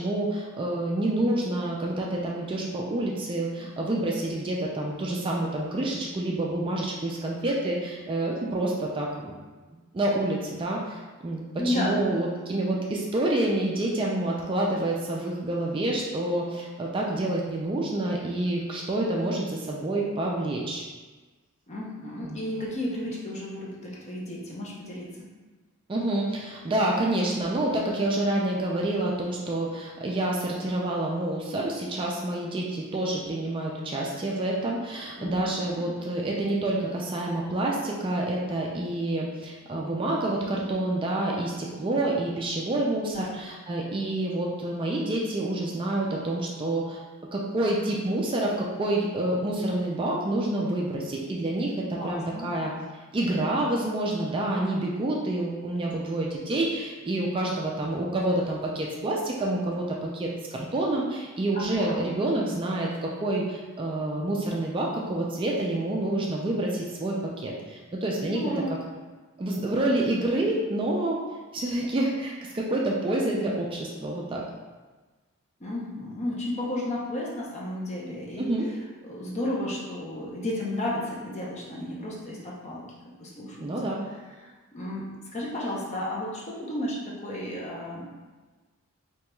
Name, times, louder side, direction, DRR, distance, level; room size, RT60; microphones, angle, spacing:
voice 1, 0.0-9.3 9.9-20.8 22.2-22.4 25.9-47.0 47.3-52.7 53.1-68.4 69.4-71.2 71.5-74.4 78.4-78.7 83.6-84.0, right 1 dB, 25° right, -3 dB, 0.3 m, -28 dB
voice 2, 11.5-12.0 21.7-25.3 35.2-35.9 43.0-43.3 51.9-52.5 61.5-62.1 68.2-68.8 75.6-78.5 79.0-82.8 83.2-83.7 84.4-84.5 84.7-88.0, left 1 dB, 30° left, -4 dB, 0.7 m, -33 dB
4.5 x 2.9 x 2.3 m, 1.3 s
head